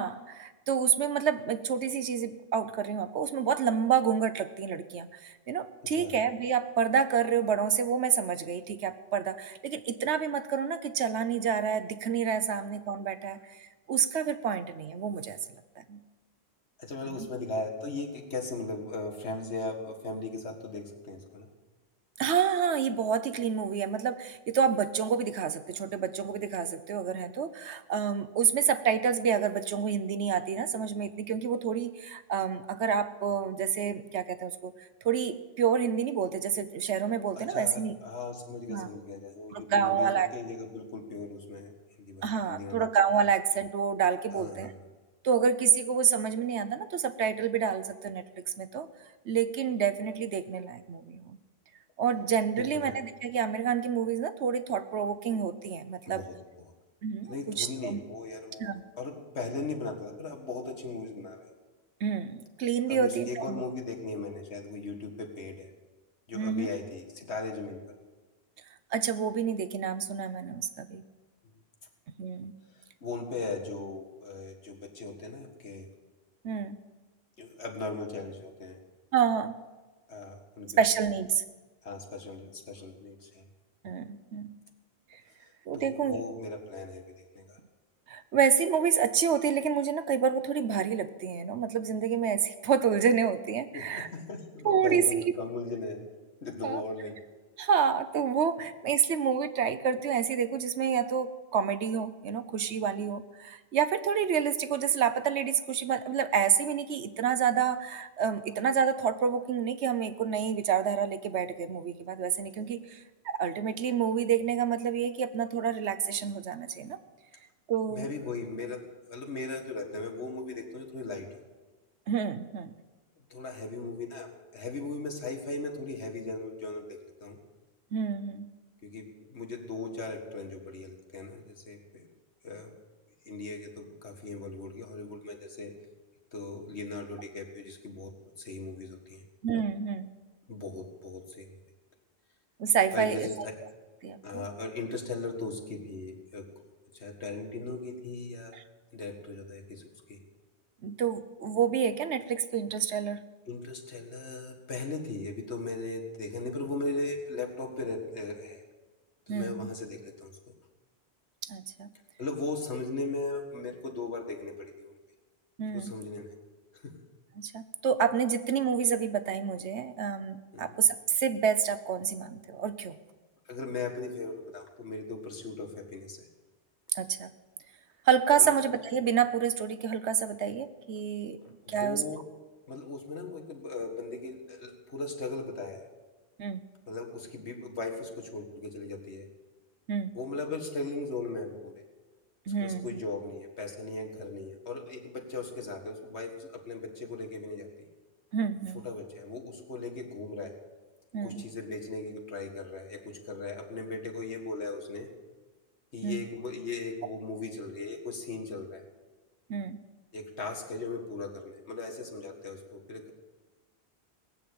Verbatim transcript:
हाँ, तो उसमें मतलब एक छोटी-सी चीज़ आउट कर रही हूँ आपको, उसमें बहुत लंबा घूंघट रखती हैं लड़कियाँ। यू नो ठीक है, हाँ, भई आप पर्दा कर रहे हो बड़ों से वो मैं समझ गई, ठीक है आप पर्दा लेकिन इतना भी मत करो ना कि चला नहीं जा रहा है, दिख नहीं रहा है सामने कौन बैठा है, उसका फिर पॉइंट नहीं है, वो मुझे ऐसा लगता है। अच्छा मतलब उसमें दिखाया तो ये क कैसे मतलब अ, फ्रेंड्स या फैमिली के साथ तो देख सकते हैं इसको ना? हाँ, हाँ, ये बहुत ही क्लीन मूवी है मतलब ये तो आप बच्चों को भी दिखा सकते हो, छोटे बच्चों को भी दिखा सकते हो अगर है तो। अम, उसमें सबटाइटल्स भी अगर बच्चों को हिंदी नहीं आती ना समझ में इतनी क्योंकि वो थोड़ी अम, अगर आप अ, जैसे क्या कहते हैं उसको, थोड़ी प्योर हिंदी नहीं बोलते जैसे शहरों में बोलते हैं ना अच्छा, वैसे नहीं। हाँ, समझ गया, हाँ, समझ गया। जैसे थोड़ा यूपी में गाँव भी वाला कई जगह बिल्कुल प्योर उसमें है, हिंदी में हाँ, हिंदी में थोड़ा बोलते हैं। गाँव वाला एक्सेंट वो डाल के हाँ, बोलते हैं। हाँ। तो अगर किसी को वो समझ में नहीं आता ना तो सबटाइटल भी डाल सकते हो नेटफ्लिक्स में तो, लेकिन डेफ़िनिटली देखने लायक मूवी है वो। और जनरली बिल्कुल, मैंने हाँ। देखा है कि आमिर खान की मूवीज़ ना थोड़ी थॉट प्रोवोकिंग होती हैं मतलब बहुत, बहुत। हुँ, नहीं कुछ थोड़ी तो नहीं, वो यार वो हाँ, और पहले नहीं बनाता था पर अब बहुत अच्छी मूवीज़ बना रहा है। हुँ, क्लीन भी अब होती है, उसकी एक और फैमिली मूवी देखनी है मैंने शायद वो यूट्यूब पे पेड है, जो हुँ, अभी हुँ। आई थी सितारे ज़मीन पर। अच्छा वो भी नहीं देखी, नाम सुना है मैंने उसका भी। हुँ, वो उन पे है जो अ, जो बच्चे होते हैं ना आपके हुँ। जो एबनॉर्मल चाइल्ड जो होते हैं हाँ, हाँ, अ, उनके ऊपर स्पेशल है। नीड्स। हाँ, स्पेशल स्पेशल नीड्स हैं। हुँ, हुँ। तो तो वो देखूँगी। मेरा प्लान है अभी देखने का। वैसी मूवीज़ अच्छी होती हैं, लेकिन मुझे ना कई बार वो थोड़ी भारी लगती हैं ना मतलब ज़िंदगी में ऐसी बहुत उलझनें होती हैं, बताइए मतलब थोड़ी-सी कम उलझन है, जो तो हाँ, वो और नहीं। हाँ, तो वो मैं इसलिए मूवी ट्राई करती हूँ ऐसी देखूँ जिसमें या तो कॉमेडी हो, यू नो खुशी वाली हो या फिर थोड़ी रियलिस्टिक हो जैसे लापता लेडीज़ खुशी मत मतलब ऐसे भी नहीं कि इतना ज़्यादा अ, इतना ज़्यादा थॉट प्रोवोकिंग नहीं कि हम एक को नई विचारधारा लेके बैठ गए मूवी के बाद, वैसे नहीं क्योंकि अल्टीमेटली मूवी देखने का मतलब ये है कि अपना थोड़ा रिलैक्सेशन हो जाना चाहिए ना। तो मैं भी वही मेरा मतलब मेरा जो रहता है मैं वो मूवी देखता हूँ जो थोड़ी लाइट हो। हुँ, हुँ। थोड़ा हेवी मूवी ना हेवी मूवी में साइ-फाई में थोड़ी हेवी जॉनर जॉनर देख लेता हूँ। हुँ, हुँ। क्योंकि मुझे दो चार एक्टर हैं जो बढ़िया लगते हैं ना जैसे अ, इंडिया के तो काफ़ी हैं बॉलीवुड के, हॉलीवुड में जैसे एक तो लियोनार्डो डिकैप्रियो जिसकी बहुत सही मूवीज़ होती हैं। हुँ, हुँ। बहुत, बहुत सही मूवीज़ होती हैं। बाकी साइ-फाई जैसे स साइ-फाई लगती है आपको? हाँ, और इंटरस्टेलर तो उसकी थी अ, शायद टैरेंटिनो की थी या डायरेक्टर जो था किसी उसकी। तो वो भी है क्या नेटफ्लिक्स पे इंटरस्टेलर? इंटरस्टेलर पहले थी, अभी तो मैंने देखा नहीं पर वो मेरे लैपटॉप पे रह अ, है, तो मैं हुँ, वहाँ से देख लेता हूँ उसको। अच्छा। मतलब वो समझने में मेरे को दो बार देखनी पड़ी थी वो मूवी, उसको हुँ, समझने में। अच्छा। तो आपने जितनी मूवीज़ अभी बताई मुझे अम, हुँ, आपको सबसे बेस्ट आप कौन-सी मानते हो और क्यों? अगर मैं अपनी फ़ेवरेट बताऊँ तो मेरी तो परस्यूट ऑफ हैप्पीनेस है। अच्छा। हल्का-सा मुझे मतलब बताइए बिना पूरे स्टोरी के हल्का-सा बताइए कि क्या है वो उसमें? मतलब उसमें ना वो एक ब बंदे की अ, पूरा स्ट्रगल बताया है। हुँ, मतलब उसकी बी वाइफ़ उसको छोड़ कर के चली जाती है। हुँ, वो मतलब स्ट्रगलिंग ज़ोन में है वो पूरे। उसके पास कोई हुँ, जॉब नहीं है, पैसा नहीं है, घर नहीं है और एक बच्चा उसके साथ है। उसकी वाइफ़ उस अपने बच्चे को लेके भी नहीं जाती। हुँ, हुँ, छोटा बच्चा है, वो उसको लेके घूम रहा है। हुँ, कुछ चीज़ें बेचने की ट्राई कर रहा है या कुछ कर रहा है। अपने बेटे को ये बोला है उसने कि हुँ, ये एक वो ये एक वो मूवी चल रही है, ये कोई सीन चल रहा है। हुँ, एक टास्क है जो हमें पूरा करना है। मतलब ऐसे समझाता है उसको। फिर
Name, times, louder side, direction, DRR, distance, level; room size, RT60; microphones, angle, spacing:
voice 1, 0.0-15.4 15.8-16.0 17.0-17.2 22.2-34.7 35.0-37.9 38.7-38.9 39.5-40.3 42.2-44.7 45.2-48.9 49.3-51.4 52.0-56.2 57.0-58.0 58.6-58.8 62.0-63.6 66.3-66.7 68.9-71.0 72.2-72.6 76.4-76.8 79.1-79.6 80.8-81.4 83.8-84.5 85.7-86.2 88.1-94.1 94.6-95.2 96.6-96.8 97.6-117.0 117.7-118.1 122.1-122.7 127.9-128.5 139.4-140.1 142.6-143.3 144.0-144.5 150.8-153.2 159.3-159.7 161.4-161.9 165.6-165.9 167.4-172.9 176.9-177.3 178.1-181.4 181.7-182.0 186.4-186.6 189.9-190.1 192.5-193.0 198.3-198.8 201.1-201.4 206.0-206.2 209.5-209.8, right 7 dB, 90° right, 12 dB, 1.1 m, -28 dB
voice 2, 5.8-6.1 16.8-21.5 37.4-41.7 42.0-42.8 44.3-44.7 52.6-53.0 56.1-56.7 57.3-58.7 59.0-61.5 62.9-65.7 66.3-67.8 73.0-75.9 77.4-78.8 80.1-80.7 81.8-83.4 85.7-87.0 87.4-87.6 93.7-96.0 96.4-97.2 117.9-118.8 119.1-121.3 123.3-124.3 124.5-127.4 128.8-132.1 132.4-132.8 133.3-135.7 136.3-138.1 138.4-139.2 140.5-141.5 142.9-143.5 144.2-146.4 146.9-148.6 148.9-149.8 150.1-150.2 153.5-158.6 159.3-160.3 162.2-164.9 165.7-166.3 166.7-167.0 170.5-170.8 173.5-176.3 178.4-178.5 181.6-182.2 182.7-185.8 186.9-189.3 190.1-191.7 192.6-197.7 198.7-200.5 201.2-205.1 205.9-208.8 210.1-213.1, left 3 dB, 85° left, 1 dB, 2.2 m, -38 dB
18.5 x 7.3 x 8.6 m, 1.2 s
omnidirectional pair, 1.1 m